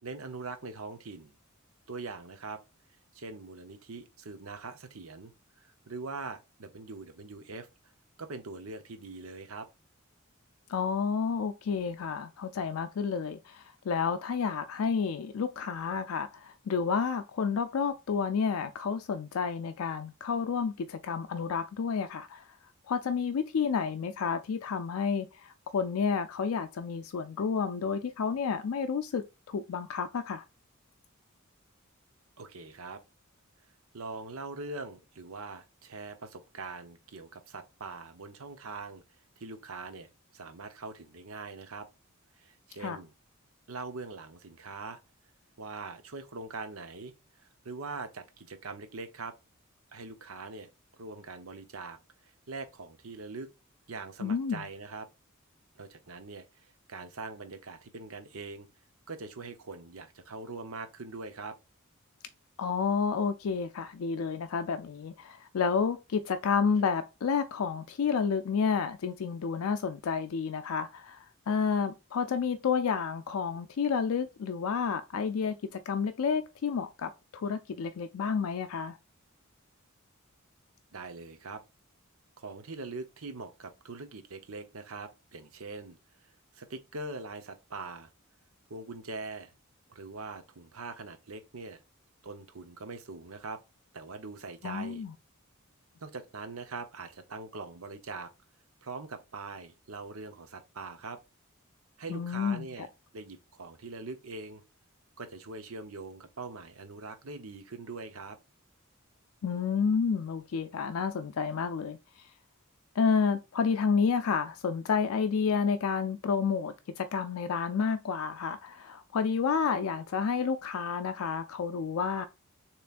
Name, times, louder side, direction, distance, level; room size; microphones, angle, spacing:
voice 1, 0.0-1.3 1.9-2.6 3.1-5.3 5.6-7.7 8.2-9.7 32.4-33.0 33.9-39.0 39.4-41.9 42.4-43.1 43.7-45.0 45.6-47.1 47.4-49.3 49.9-50.7 51.0-52.0 52.2-53.5 53.9-55.1 55.8-58.7 59.1-61.6 80.9-81.6 82.4-86.0 86.5-88.1 88.7-89.5 89.9-91.8 92.2-93.6 93.9-95.0 96.0-98.3 98.8-101.2 102.0-104.6 105.2-108.4, right 3 dB, 80° right, 0.8 m, -42 dB
voice 2, 10.7-22.6 22.9-30.4 42.8-43.0 54.2-54.7 62.6-79.0 94.6-95.1 102.1-102.9 109.4-112.3 113.0-122.3, left 6 dB, 90° left, 0.4 m, -30 dB
6.8 x 3.1 x 2.5 m
head